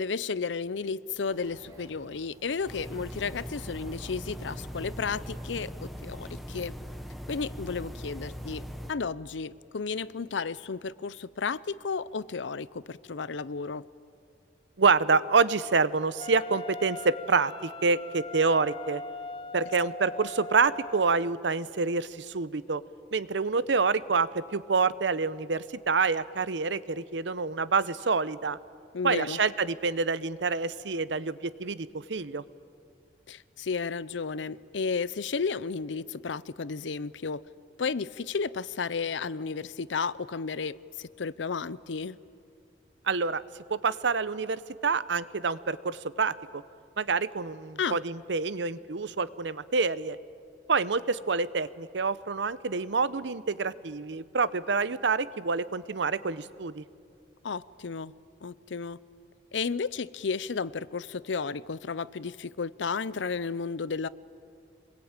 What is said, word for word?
deve scegliere l'indirizzo delle superiori e vedo che molti ragazzi sono indecisi tra scuole pratiche o teoriche. Quindi volevo chiederti, ad oggi conviene puntare su un percorso pratico o teorico per trovare lavoro? Guarda, oggi servono sia competenze pratiche che teoriche, Eh perché un sì. percorso pratico aiuta a inserirsi subito, mentre uno teorico apre più porte alle università e a carriere che richiedono una base solida. Poi la Vero. scelta dipende dagli interessi e dagli obiettivi di tuo figlio. Sì, hai ragione. E se scegli un indirizzo pratico, ad esempio, poi è difficile passare all'università o cambiare settore più avanti? Allora, si può passare all'università anche da un percorso pratico, magari con un po' Ah, di impegno in più su alcune materie. Poi molte scuole tecniche offrono anche dei moduli integrativi, proprio per aiutare chi vuole continuare con gli studi. ottimo, ottimo. E invece chi esce da un percorso teorico trova più difficoltà a entrare nel mondo del lavoro?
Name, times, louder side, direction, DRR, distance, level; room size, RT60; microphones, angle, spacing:
voice 1, 0.0-6.7 7.3-13.8 28.9-29.4 33.3-37.4 37.8-42.2 47.8-48.0 57.4-58.1 58.4-59.0 59.5-64.1, left 5 dB, 85° left, 19 dB, 0.6 m, -33 dB
sound 1, 1.2-6.3, right 1 dB, 20° right, 2.4 m, -56 dB
sound 2, 2.7-8.9, equal, ahead, 1.1 m, -40 dB
voice 2, 14.8-19.0 19.5-22.8 23.1-28.6 29.0-32.4 43.1-43.4 43.7-46.6 47.0-50.2 50.7-56.8, right 4 dB, 80° right, 16 dB, 0.7 m, -27 dB
Wind instrument woodwind instrument, 16.2-21.4, left 2 dB, 30° left, 0.7 m, -40 dB
26.5 x 21.0 x 8.9 m, 2.4 s
head